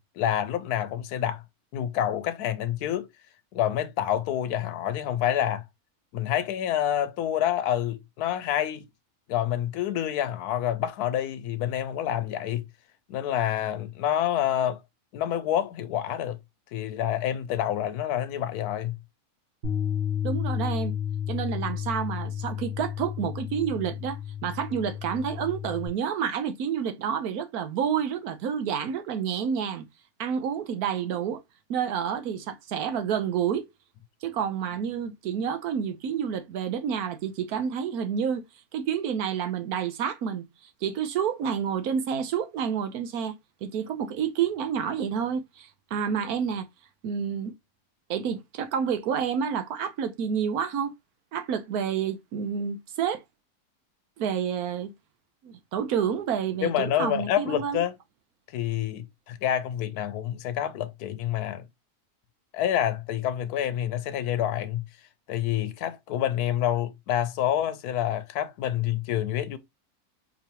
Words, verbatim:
là lúc nào cũng sẽ đặt nhu cầu của khách hàng lên trước, rồi mới tạo tour cho họ, chứ hông phải là mình thấy cái, ơ, tour đó, ừ, nó hay, rồi mình cứ đưa cho họ rồi bắt họ đi, thì bên em hông có làm vậy. Nên là nó, ơ, nó mới work hiệu quả được, thì là em từ đầu là nó là như vậy rồi. Đúng rồi đó em. Cho nên là làm sao mà sau khi kết thúc một cái chuyến du lịch đó, mà khách du lịch cảm thấy ấn tượng và nhớ mãi về chuyến du lịch đó vì rất là vui, rất là thư giãn, rất là nhẹ nhàng, ăn uống thì đầy đủ, nơi ở thì sạch sẽ và gần gũi. Chứ còn mà như chị nhớ có nhiều chuyến du lịch về đến nhà là chị chỉ cảm thấy hình như cái chuyến đi này là mình đầy xác mình, chị cứ suốt ngày ngồi trên xe, suốt ngày ngồi trên xe. Thì chị có một cái ý kiến nhỏ nhỏ vậy thôi. À, mà em nè, ừm, vậy thì trong công việc của em á là có áp lực gì nhiều quá hông? Áp lực về, ừm, sếp, về, ờ, tổ trưởng, về về Nhưng mà trưởng nói về phòng này kia, áp vân lực vân? á, thì thật ra công việc nào cũng sẽ có áp lực chị, nhưng mà ý là tùy công việc của em thì nó sẽ theo giai đoạn. Tại vì khách của bên em đâu đa số á sẽ là khách bên thị trường U-S, U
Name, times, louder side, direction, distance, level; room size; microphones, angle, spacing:
voice 1, 0.0-1.4 1.7-3.1 3.5-5.7 6.1-8.9 9.3-12.7 13.1-14.8 15.1-16.4 16.7-19.0 56.6-57.9 58.5-61.7 62.5-64.8 65.3-69.6, left 11 dB, 90° left, 1.1 m, -27 dB
Bass guitar, 19.6-25.9, left 9 dB, 40° right, 1.7 m, -32 dB
voice 2, 20.2-20.9 21.3-29.8 30.2-31.4 31.7-33.7 34.2-38.4 38.7-40.4 40.8-43.3 43.6-46.7 47.0-47.5 48.1-50.9 51.3-53.2 54.2-54.9 55.4-57.8, right 7 dB, 75° right, 1.2 m, -29 dB
4.5 x 3.1 x 2.9 m
omnidirectional pair, 1.6 m